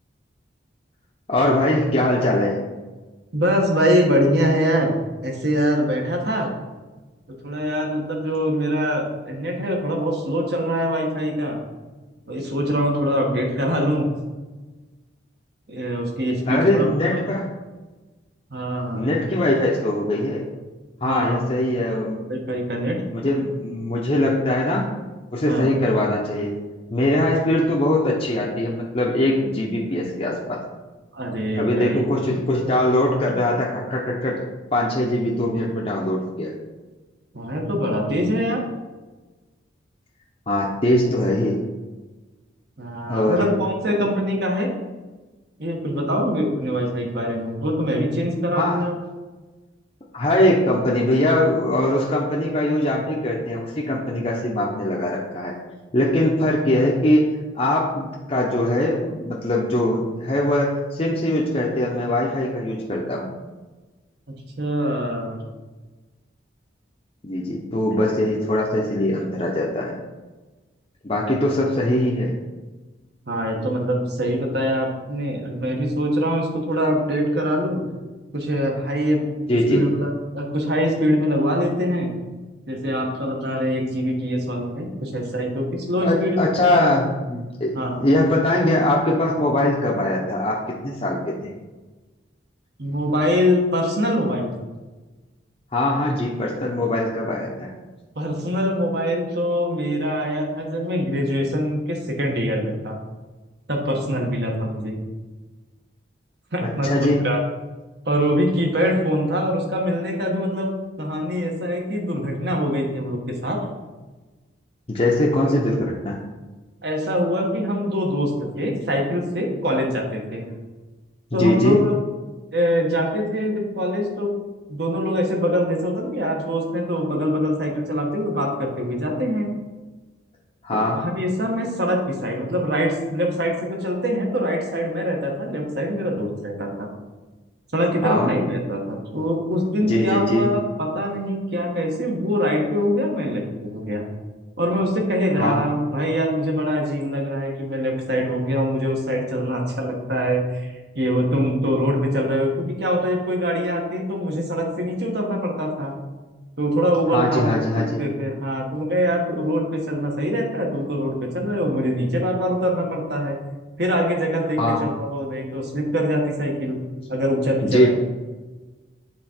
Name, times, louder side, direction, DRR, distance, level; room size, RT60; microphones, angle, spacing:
voice 1, 1.3-2.6 16.5-17.5 18.9-20.4 21.0-22.2 23.1-24.8 25.3-26.5 26.9-30.6 31.6-34.4 34.7-36.5 40.5-41.6 43.1-43.5 44.0-44.1 48.5-48.8 50.1-55.5 55.9-57.3 57.5-63.3 67.2-69.9 71.0-72.4 79.5-79.9 86.0-91.4 95.7-97.7 106.8-107.3 114.9-116.2 121.3-121.8 130.6-131.0 138.0-138.3 139.9-140.5 145.4-145.6 157.1-158.0 164.6-164.9 167.7-167.9, left 1 dB, 30° left, -4 dB, 0.7 m, -21 dB
voice 2, 3.3-4.9 5.2-6.5 7.4-11.6 12.3-14.1 15.7-16.9 18.5-19.0 21.0-21.4 22.3-23.0 25.4-25.8 31.1-32.0 37.3-38.6 42.8-44.7 45.6-48.9 64.6-65.4 71.1-71.4 73.2-77.8 78.3-79.3 79.7-82.1 82.7-86.4 86.8-86.9 87.7-88.0 92.8-94.5 98.1-103.0 103.7-105.0 106.5-107.4 108.0-110.7 111.0-113.6 115.3-115.5 116.8-120.4 121.3-122.0 122.5-124.3 124.7-129.5 130.7-136.9 137.7-144.0 144.6-155.9 156.6-163.4 163.8-166.8 167.1-167.9, equal, 55° right, 1 dB, 1.2 m, -23 dB
7.8 x 3.6 x 4.4 m, 1.2 s
head